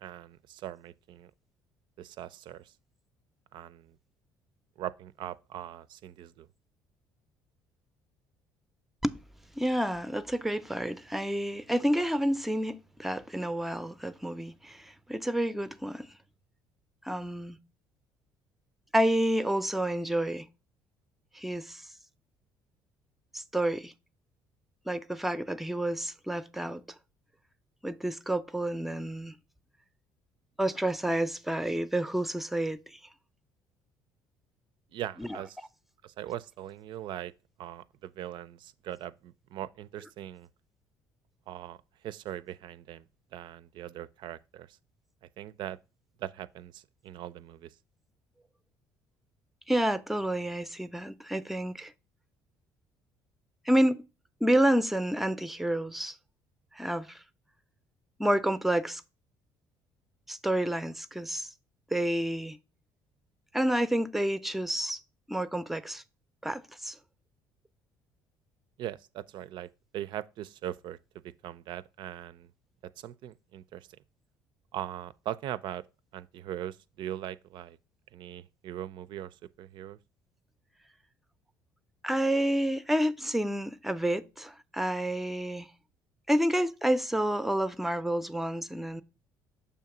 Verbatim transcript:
and start making disasters and wrapping up uh, seeing this loop. Yeah, that's a great part. I I think I haven't seen it- that in a while, that movie, but it's a very good one. Um, I also enjoy his story, like the fact that he was left out with this couple and then ostracized by the whole society. Yeah, as as I was telling you, like uh, the villains got a m- more interesting uh, history behind them than the other characters. I think that that happens in all the movies. Yeah, totally. I see that. I think, I mean, villains and anti-heroes have more complex storylines because they, I don't know, I think they choose more complex paths. Yes, that's right. Like they have to suffer to become that, and that's something interesting. Uh, talking about anti-heroes, do you like like any hero movie or superheroes? I I have seen a bit. I I think I I saw all of Marvel's ones, and then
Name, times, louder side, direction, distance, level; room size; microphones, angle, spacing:
voice 1, 0.0-1.3 2.0-2.7 3.5-4.0 4.8-6.5 34.9-35.6 36.0-37.3 37.6-40.5 41.5-43.1 43.3-44.8 45.4-45.8 46.2-47.7 68.8-71.0 71.2-72.5 72.8-73.9 74.7-75.9 76.1-77.8 78.1-80.0, right 12 dB, 65° right, 0.4 m, -40 dB
voice 2, 9.6-16.1 17.0-17.6 18.9-20.5 21.4-21.8 23.3-23.9 24.9-26.8 27.8-29.3 30.6-33.0 35.3-35.4 49.7-51.9 53.7-54.1 54.4-56.1 56.8-57.2 58.2-59.0 60.3-61.5 61.9-62.6 63.5-65.0 65.3-66.0 66.4-67.0 82.0-85.7 86.3-89.0, right 1 dB, ahead, 0.4 m, -29 dB
6.8 x 2.8 x 5.9 m
supercardioid pair, 80°, 9 cm